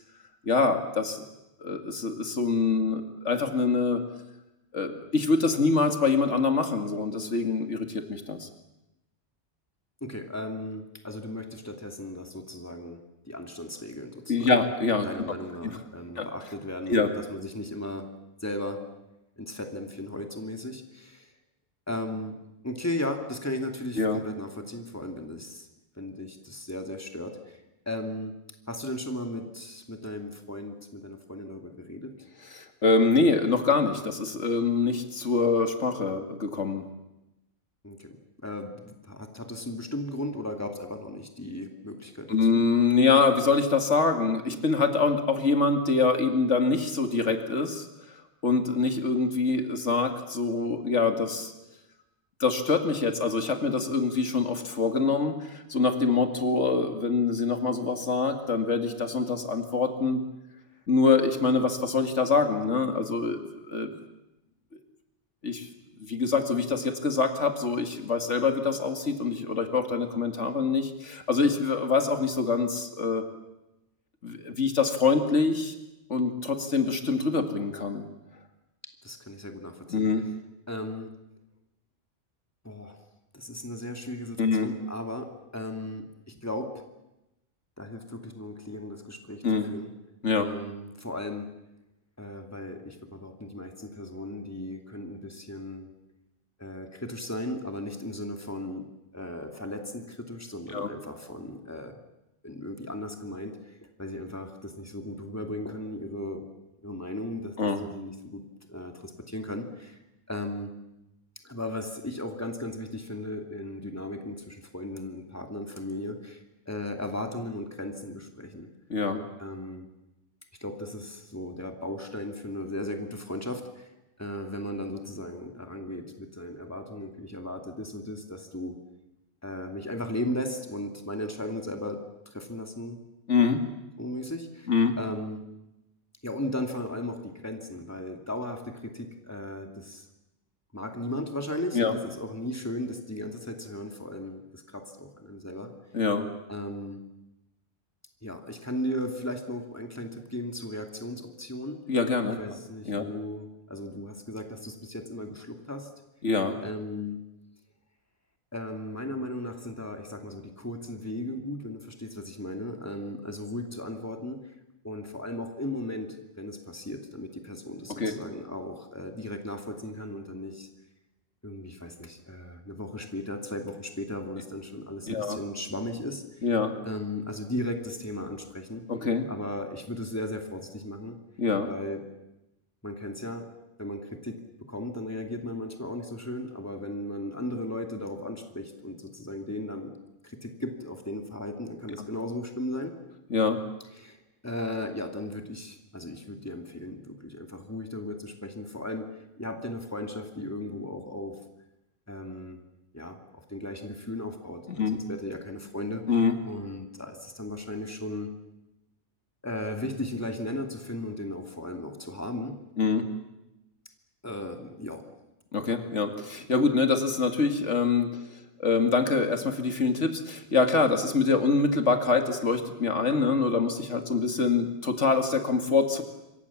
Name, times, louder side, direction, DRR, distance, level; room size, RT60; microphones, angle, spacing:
voice 1, 0.5-1.2 1.6-4.0 4.7-8.5 14.3-15.1 15.6-15.8 16.2-16.3 16.9-17.1 24.0-24.2 32.5-36.8 42.3-47.9 48.4-51.5 52.4-60.2 60.9-63.9 65.4-65.7 66.0-73.2 74.2-75.7 76.1-78.0 79.9-80.3 84.4-84.7 89.4-89.7 90.2-90.4 100.7-100.9 107.6-107.8 118.9-119.2 133.3-133.6 134.7-135.0 141.7-142.0 145.9-146.3 151.9-152.4 152.9-153.0 156.2-156.6 167.9-168.1 175.1-175.4 176.4-176.7 178.9-179.3 181.4-181.7 193.3-193.6 204.7-205.0 206.1-206.4 212.8-213.0 215.5-218.1 218.6-226.0, left 4 dB, 90° left, 7 dB, 2.5 m, -25 dB
voice 2, 10.0-13.0 13.3-14.5 15.0-18.1 18.4-18.8 19.4-21.3 21.9-22.3 22.6-25.7 25.9-28.3 28.7-32.1 37.8-38.2 38.4-42.6 79.0-80.1 80.7-81.1 82.6-83.0 83.3-86.7 87.8-89.9 90.4-91.5 92.2-95.9 96.6-98.9 99.1-102.0 102.4-106.5 106.8-108.4 108.7-110.0 110.3-110.7 111.4-118.7 119.4-119.9 120.6-123.9 124.2-128.8 129.4-133.0 134.0-134.7 135.0-135.4 136.2-140.0 140.7-145.7 146.5-147.0 148.2-151.8 152.4-155.9 156.6-157.2 158.5-164.4 164.8-170.7 171.4-176.5 176.8-178.8 179.3-181.2 181.6-182.0 182.8-183.5 183.8-184.4 184.7-189.9 190.2-192.9 194.0-194.2 194.4-199.1 199.4-201.4 202.1-202.6 202.9-206.0 206.5-208.3 209.4-212.6 214.2-215.0, left 1 dB, 15° left, 5 dB, 2.7 m, -36 dB
27.0 x 24.5 x 7.3 m, 0.94 s
omnidirectional pair, 1.2 m